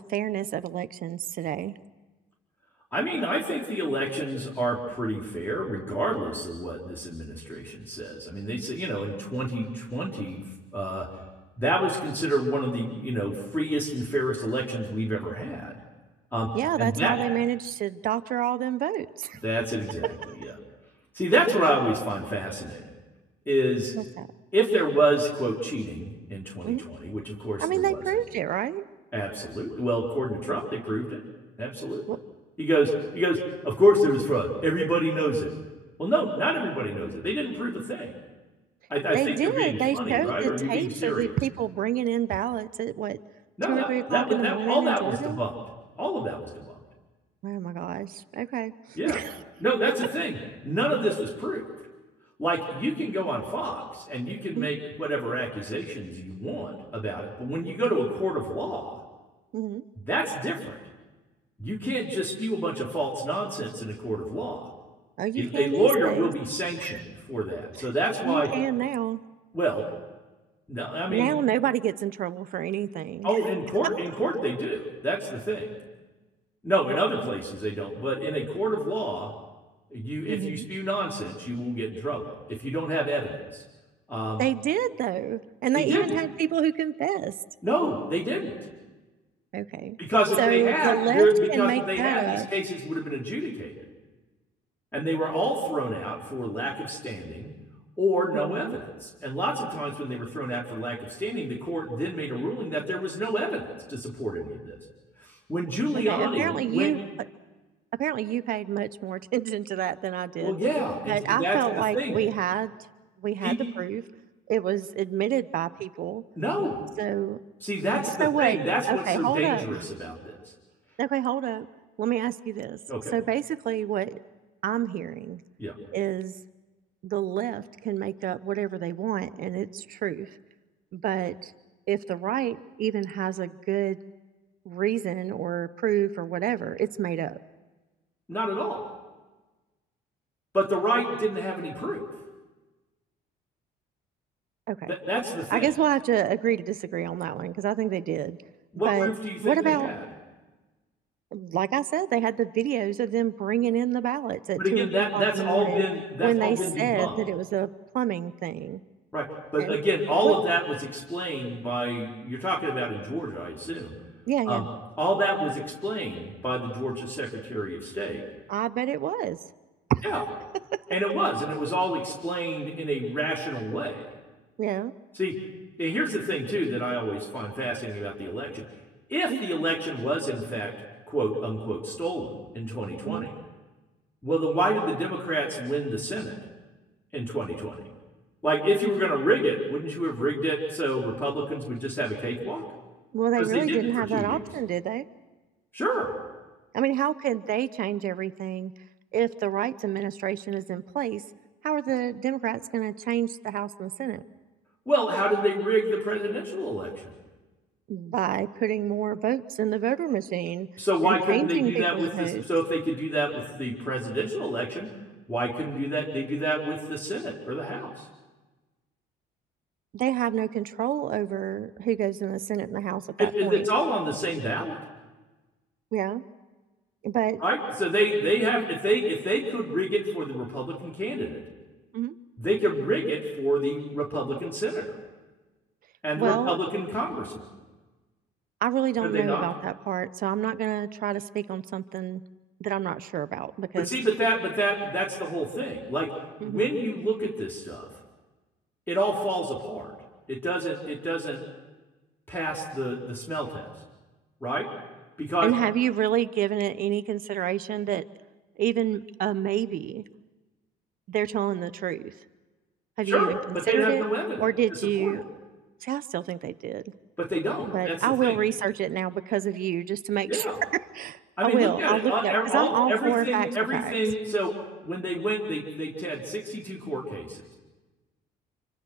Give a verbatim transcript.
fairness of elections today? I mean, I think the elections are pretty fair, regardless of what this administration says. I mean, they say, you know, in twenty twenty, uh, that was considered one of the, you know, freest and fairest elections we've ever had. Um, Yeah, and that's how they that managed to doctor all them votes. That's it exactly, yeah. See, that's what I always find fascinating, is What's that? if there was, quote, cheating in Mhm. twenty twenty, which of course I mean, there they wasn't. proved it, right? Absolutely. Well, according to Trump, they proved it. Absolutely. What? He goes, he goes, of course there was fraud. Everybody knows it. Well, no, not everybody knows it. They didn't prove a thing. I, I They think you're did. being They funny, showed right? the Or are you being tapes of the serious? people bringing in ballots at what, two No, or three that, o'clock that, in the that all morning in that was Georgia? debunked. All of that was debunked. Oh my gosh. Okay. Yeah. No, that's the thing. None of this was proved. Like, you can go on Fox and you can make whatever accusations you want about it, but when you go to a court of law, hmm that's different. You can't just spew a bunch of false nonsense in a court of law. Oh, you A a can these lawyer will days. be sanctioned for that. So that's You why, can now. well, no, I Now mean, nobody gets in trouble for anything. oh, in court, in court they do. That's the thing. No, in other places they don't. But in a court of law, you if you hmm spew nonsense, you will get in trouble if you don't have evidence. They Um, did though, and they they even had did. people who confessed. No, they didn't. Okay. Because if they So the had, there, left can because if make they that had, these up. cases would have been adjudicated. And they were all thrown out for lack of standing or no evidence. And lots of times when they were thrown out for lack of standing, the court then made a ruling that there was no evidence to support any of this. When Okay. Apparently Giuliani, you when, uh, apparently you paid much more attention to that than I well, did. yeah, and But see, I that's felt the like we thing. had we had the He, proof. It was admitted by people. no. So See, that's the so thing. wait. That's what's Okay, so hold up. dangerous about this. Okay, hold up. Let me ask you this. Okay. So basically what I'm hearing Yeah. is the left can make up whatever they want and it's truth. But if the right even has a good reason or proof or whatever, it's made up. Not at all. But the right didn't have any proof. Okay. That, that's the I guess thing. we'll have to agree to disagree on that one because I think they did. What But proof do you what think they about, had? like I said, they had the videos of them bringing in the ballots at But two or again, three that o'clock in that's the all morning been that's when all they been said that it debunked. was a plumbing thing. Right. But And again, all what? of that was explained by, you're talking about in Georgia, I assume. Yeah, yeah. Um, all that was explained by the Georgia Secretary of State. I bet it was. Yeah. And it was, and it was all explained in a rational way. Yeah. See, and here's the thing too that I always find fascinating about the election. If the election was in fact, quote unquote, stolen in twenty twenty, well, then why did the Democrats win the Senate in twenty twenty? Like, if you were going to rig it, wouldn't you have rigged it so Republicans would just have a cakewalk? Well, they Because they really didn't didn't for have two that years. option, did they? Sure. I mean, how could they change everything if the rights administration is in place? How are the Democrats going to change the House and the Senate? Well, how did they rig the presidential election? By putting more votes in the voter machine So why and couldn't they changing do that people's with this? So votes. if they could do that with the presidential election, why couldn't do that? They do that with the Senate or the House. They have no control over who goes in the Senate and the House at It, that it, it's point. all on the same ballot, Yeah. But right? So they they have if they if they could rig it for the Republican candidate, mhm. they could rig it for the Republican senator and the well, Republican congressman. I really Could don't they know about not? that part, so I'm not going to try to speak on something that I'm not sure about But see, because, but that but that that's the whole thing. Like, mhm. when you look at this stuff, it all falls apart. It doesn't it doesn't pass the the smell test, right? Because And have you really given it any consideration that even a maybe they're telling the truth? Have you even sure, but they considered have it, no or evidence to did support it. you? See, I still think they did, But they don't. but That's I the will thing. research it now because of you, just to make sure. Yeah. I I mean, look will. at I'll it. look Uh, it up ev- because I'm all, all for everything, facts are facts. everything. So when they went, they they had sixty-two court cases.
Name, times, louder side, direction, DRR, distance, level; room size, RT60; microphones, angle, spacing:
voice 1, 0.0-1.7 16.5-19.4 20.2-20.4 24.0-24.3 26.6-26.8 27.6-28.9 32.1-32.2 39.1-43.2 43.7-45.4 47.4-49.4 54.5-54.7 59.5-59.8 65.2-66.3 66.8-67.0 67.8-67.9 68.2-69.2 71.1-73.3 80.3-80.6 84.4-87.3 89.5-90.0 90.4-92.4 98.4-98.8 105.9-107.0 108.0-110.5 111.1-112.7 113.2-114.0 114.5-116.2 117.0-117.4 117.9-118.6 118.9-119.6 121.0-121.7 122.0-122.8 123.1-124.2 124.6-125.4 125.9-126.3 127.0-130.3 130.9-131.5 131.9-134.0 134.7-137.4 144.7-144.9 145.5-148.4 148.8-149.1 149.4-149.9 151.3-155.8 156.2-157.7 157.9-158.8 159.6-159.8 160.2-160.4 164.3-164.7 168.5-169.4 169.9-170.0 174.6-174.9 179.3-179.5 183.0-183.3 193.1-195.0 196.7-198.7 199.1-201.2 201.6-204.2 207.9-210.7 211.0-212.4 219.9-223.7 225.9-226.2 227.0-227.4 231.9-232.2 236.2-236.6 238.6-242.2 242.6-243.9 246.4-246.7 255.4-258.0 258.6-260.0 261.1-262.1 263.0-263.4 263.7-264.0 264.4-265.2 265.8-266.8 267.7-270.5 270.9-273.9, right 12 dB, 60° right, 14 dB, 0.9 m, -28 dB
voice 2, 2.9-10.4 10.7-11.1 11.6-15.7 16.3-16.5 16.8-17.1 19.4-20.1 20.4-20.5 21.1-22.8 23.5-23.9 24.5-28.0 29.1-31.2 31.6-32.0 32.6-33.4 33.6-35.5 36.0-38.1 38.9-41.3 43.6-45.5 46.0-46.7 49.0-49.2 49.6-50.4 50.6-51.7 52.4-58.9 60.1-60.7 61.6-64.6 65.4-68.5 69.5-69.8 70.7-71.3 73.2-75.7 76.6-79.3 79.9-82.3 82.6-83.6 84.1-84.5 85.7-86.2 87.6-88.5 90.0-93.7 94.9-97.5 98.0-104.8 105.3-106.9 110.4-111.6 111.9-112.2 113.4-113.6 116.4-116.8 117.6-120.4 122.9-123.1 125.6-125.7 138.3-138.8 140.5-142.0 144.9-145.7 148.7-150.0 154.6-157.1 159.1-159.3 159.5-163.9 164.5-164.6 165.0-168.2 170.0-170.2 170.9-174.1 175.2-175.3 175.8-178.6 179.1-180.7 181.1-183.3 184.2-186.3 187.1-187.8 188.4-192.6 193.4-194.4 195.7-196.1 204.9-207.1 210.8-214.9 215.3-218.0 223.2-224.8 227.4-231.4 232.4-234.8 236.0-237.4 239.0-239.5 243.8-246.1 246.4-247.9 248.9-249.9 250.3-251.4 252.3-253.6 254.4-254.7 255.2-255.5 263.1-263.3 263.7-264.4 265.0-265.2 267.2-268.0 268.2-268.3 270.3-270.6 271.4-274.5 274.8-277.4, right 1 dB, 10° left, -2 dB, 4.2 m, -28 dB
26.5 x 25.0 x 6.4 m, 1.2 s
cardioid pair, 110°, 17 cm